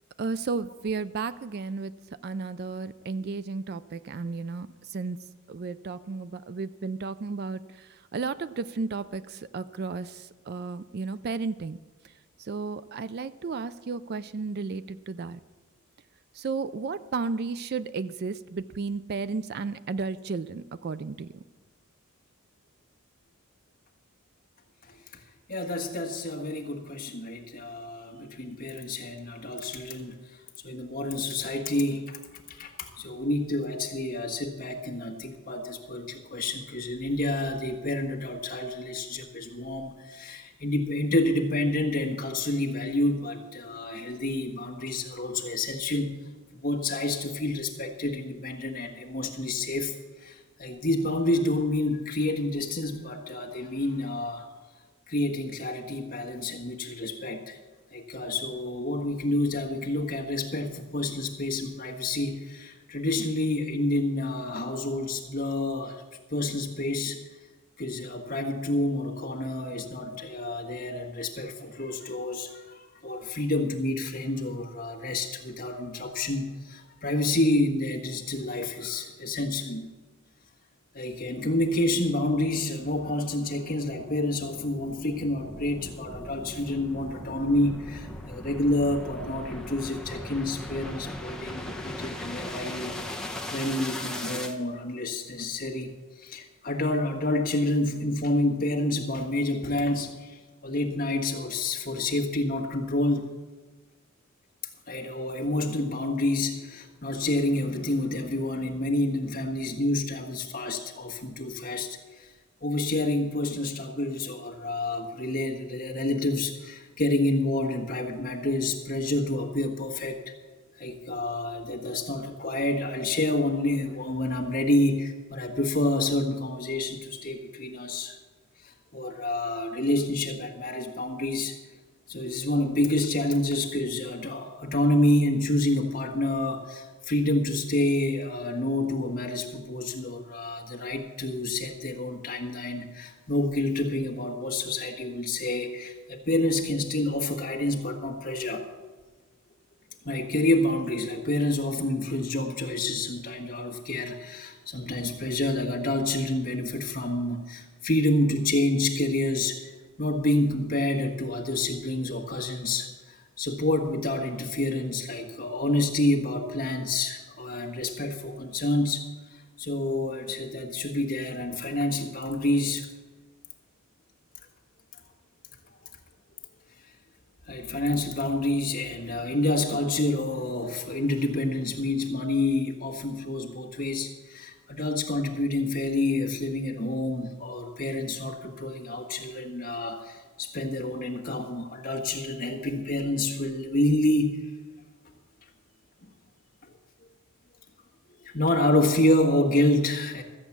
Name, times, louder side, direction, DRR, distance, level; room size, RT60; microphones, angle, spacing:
voice 1, 0.2-1.9 2.2-5.2 5.5-11.8 12.4-15.4 16.4-21.3, right 4 dB, 50° right, 15 dB, 0.4 m, -33 dB
voice 2, 24.8-25.2 25.5-30.2 30.6-46.2 46.6-49.9 50.2-54.5 55.1-57.6 57.9-66.0 66.3-67.2 67.8-79.9 80.9-93.0 93.5-95.9 96.2-103.3 104.9-112.3 112.6-120.3 120.8-128.2 128.6-131.6 132.1-148.7 150.0-159.7 160.0-172.9 177.5-194.4 196.0-196.1 196.6-196.7 198.2-200.2, left 1 dB, 40° left, 0 dB, 1.5 m, -28 dB
sound 1, 83.2-94.5, left 1 dB, 5° left, 0.9 m, -39 dB
13.5 x 8.1 x 7.2 m, 1.3 s
head